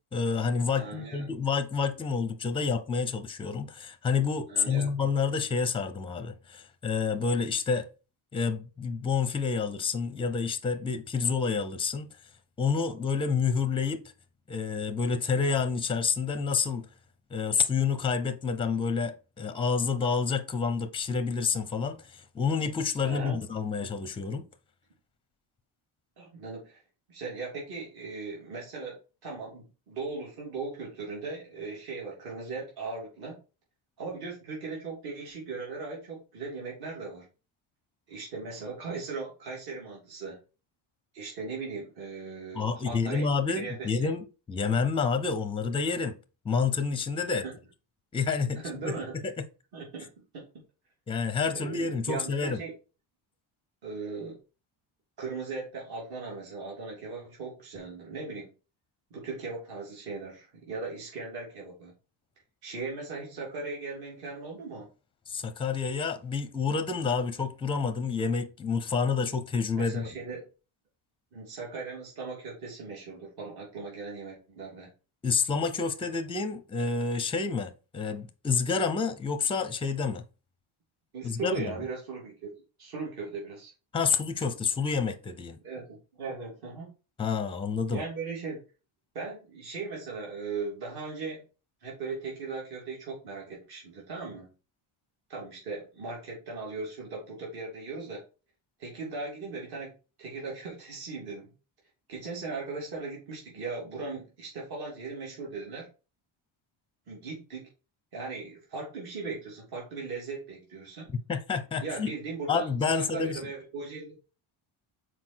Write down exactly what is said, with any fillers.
Ee, hani vaktim, oldu- Ee, vak- vaktim oldukça da yapmaya çalışıyorum. Hani bu son öyle yap. zamanlarda şeye sardım abi. Ee, böyle işte e, bir bonfileyi alırsın ya da işte bir pirzolayı alırsın. Onu böyle mühürleyip e, böyle tereyağının içerisinde nasıl e, suyunu kaybetmeden böyle e, ağızda dağılacak kıvamda pişirebilirsin falan. Onun ipuçlarını Ha, biraz almaya çalışıyorum. anladım. Güzel. Ya peki e, mesela tamam doğulusun, doğu kültüründe e, şey var, kırmızı et ağırlıklı. Ama biliyorsun Türkiye'de çok değişik yörelere ait çok güzel yemekler de var. İşte mesela Kayseri, Kayseri mantısı, işte ne bileyim e, Aa, yerim Hatay abi. künefesi. Yerim. Yemem mi abi? Onları da yerim. Mantının içinde de et var. Yani Değil mi? yani her türlü E, yerim. Çok ya mesela severim. şey e, kırmızı ette Adana mesela Adana kebap çok güzeldir. Ne bileyim bu tür kebap tarzı şeyler ya da İskender kebabı. Şeye mesela hiç Sakarya'ya gelme imkanın oldu mu? Sakarya'ya bir uğradım da abi çok duramadım. Yemek mutfağını da çok tecrübe Mesela edemedim. şeyde Sakarya'nın ıslama köftesi meşhurdur falan aklıma gelen yemeklerde. Islama köfte dediğin e, şey mi? E, ızgara mı yoksa şeyde mi? Bu Izgara sulu ya mı? biraz sulu bir köfte. Sulu bir köfte biraz. Ha, sulu köfte, sulu yemek dediğin. Evet. Evet. Evet. Hı hı. Ha, anladım. Yani böyle şey. Ben şey mesela e, daha önce hep böyle Tekirdağ köfteyi çok merak etmişimdir, tamam mı? Tamam işte marketten alıyoruz şurada burada bir yerde yiyoruz da Tekirdağ'a gideyim de bir tane Tekirdağ köftesi yiyeyim dedim. Geçen sene arkadaşlarla gitmiştik ya buranın işte falanca yeri meşhur dediler. Gittik. Yani farklı bir şey bekliyorsun. Farklı bir lezzet bekliyorsun. Ya bildiğim Abi buradan ben sana bir Sakarya şey... kadar Kocaeli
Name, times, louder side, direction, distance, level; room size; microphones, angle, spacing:
voice 1, 0.1-7.9 8.3-12.1 12.6-14.0 14.5-16.9 17.3-24.4 42.5-46.1 46.4-47.4 48.1-48.6 48.8-48.9 49.2-49.3 51.1-52.6 65.3-70.1 75.2-80.2 81.2-81.8 83.9-85.6 87.2-88.0 111.3-112.1 112.5-113.4, left 5 dB, 10° left, 0.6 m, -29 dB
voice 2, 0.8-1.3 4.5-4.9 23.0-23.4 26.2-26.8 27.1-33.4 34.0-37.3 38.1-40.4 41.1-44.1 47.3-47.5 48.6-49.1 49.7-50.1 50.3-50.4 51.5-52.7 53.8-54.4 55.2-58.5 59.1-61.9 62.6-64.9 69.8-70.5 71.3-74.9 81.1-82.5 82.8-83.7 85.6-86.9 87.9-88.6 89.1-91.4 91.8-94.5 95.3-98.2 98.8-99.9 100.2-101.5 102.1-105.9 107.1-107.7 108.1-111.1 111.8-112.7 112.9-114.1, right 4 dB, 50° right, 3.1 m, -38 dB
6.0 x 4.7 x 4.5 m
cardioid pair, 165°, 48 cm